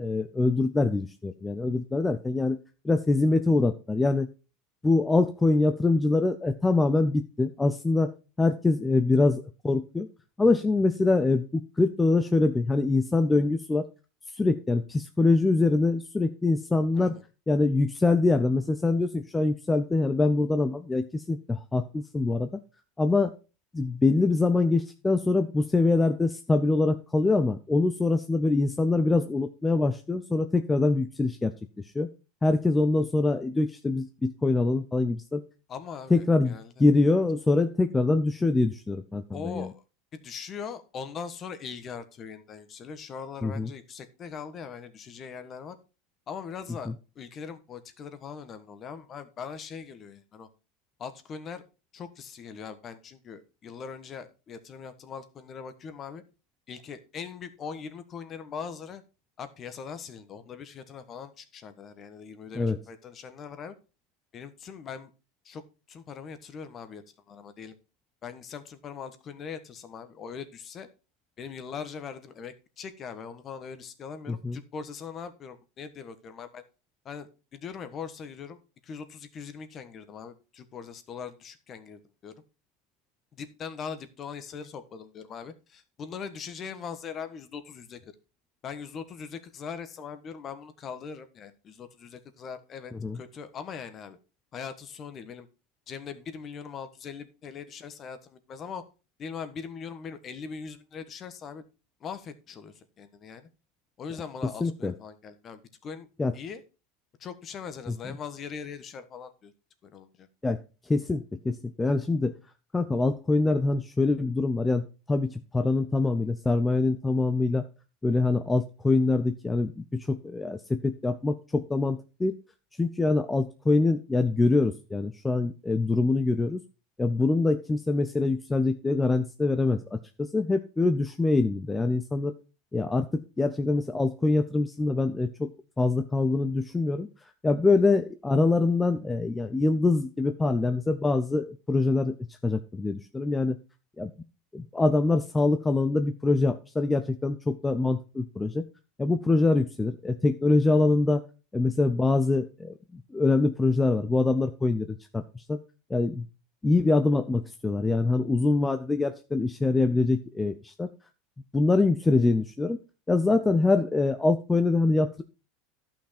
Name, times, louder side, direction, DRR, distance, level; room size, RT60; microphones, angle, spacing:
voice 1, 0.0-2.6 2.8-4.3 4.8-8.1 8.4-10.1 10.4-13.9 14.3-17.1 17.5-22.6 23.0-23.3 23.7-31.5 31.8-32.1 32.4-35.4 36.1-39.7 43.4-43.7 46.9-47.0 62.5-62.8 74.3-74.6 92.9-93.2 104.6-104.9 106.2-106.3 107.9-108.0 110.4-110.6 110.9-112.4 112.7-117.6 118.0-122.3 122.8-126.6 127.0-132.3 132.7-135.5 135.8-137.1 137.4-142.2 142.4-143.6 144.0-144.1 144.5-148.6 149.0-151.2 151.5-155.6 155.9-156.3 156.6-160.9 161.5-162.8 163.1-165.2, left 3 dB, 10° left, 8 dB, 0.6 m, -24 dB
voice 2, 35.7-36.7 39.3-39.8 40.1-45.8 46.3-50.5 51.0-51.6 51.9-56.2 56.7-59.0 59.4-63.7 64.3-65.1 65.4-65.6 65.9-67.7 68.2-70.9 71.4-76.6 77.0-82.3 83.3-88.0 88.6-94.2 94.5-95.5 95.9-98.8 99.2-101.6 102.0-103.5 104.0-106.1 106.3-106.6 107.2-109.5 109.8-110.3, left 6 dB, 35° left, 11 dB, 1.3 m, -41 dB
11.0 x 5.9 x 4.3 m, 0.32 s
supercardioid pair, 115°, 0 cm